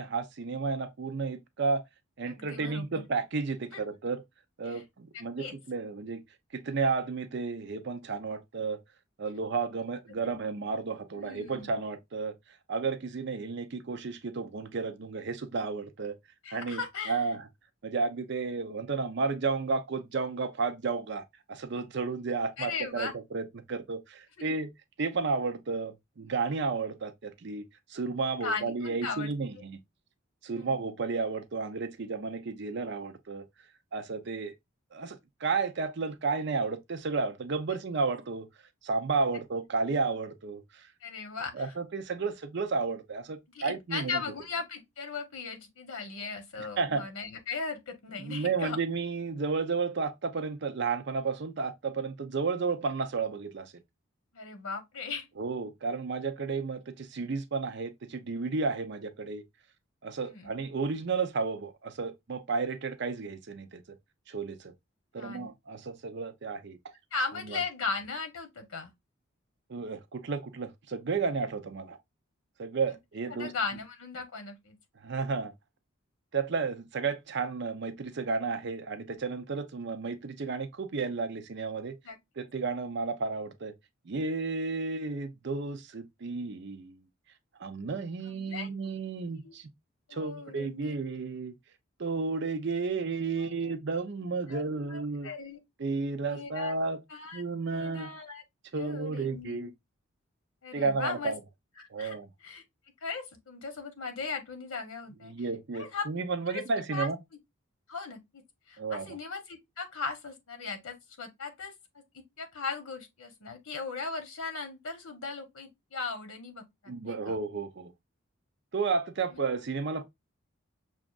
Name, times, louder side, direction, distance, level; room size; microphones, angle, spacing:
voice 1, 0.0-1.8 2.2-4.2 4.6-6.2 6.5-8.8 9.2-12.3 12.7-16.2 16.5-16.8 17.1-17.5 17.8-21.2 21.5-24.7 25.0-29.8 30.4-33.5 33.9-34.5 34.9-38.5 38.8-40.9 41.5-44.2 46.6-47.1 48.2-53.7 55.4-59.4 60.0-63.8 64.3-64.7 65.1-66.8 67.5-67.6 69.7-72.0 72.6-73.5 75.0-75.5 76.3-82.0 82.4-83.7 84.1-87.0 87.6-89.7 90.1-91.5 92.0-95.3 95.8-97.0 97.3-98.1 98.7-99.7 100.7-101.4 101.9-102.3 105.3-107.2 108.8-109.1 116.9-117.9 118.7-120.0, right 4 dB, 55° right, 0.5 m, -32 dB
voice 2, 2.3-3.1 3.7-3.8 4.6-4.8 5.4-5.6 10.2-10.4 11.1-11.8 16.4-17.3 22.6-23.1 24.4-24.6 28.4-29.3 30.5-30.8 41.0-41.7 43.5-48.8 54.3-55.3 60.2-60.5 65.2-65.5 67.1-68.9 73.3-74.8 82.0-82.2 88.3-89.5 90.1-90.9 93.4-93.8 94.5-95.6 96.3-96.8 97.1-97.4 97.7-98.4 98.8-99.7 100.6-101.3 101.8-102.6 103.0-105.3 105.7-106.1 106.5-107.1 107.9-108.4 108.7-111.7 112.1-117.3 119.3-119.5, left 4 dB, 90° left, 0.9 m, -38 dB
6.0 x 2.4 x 2.3 m
head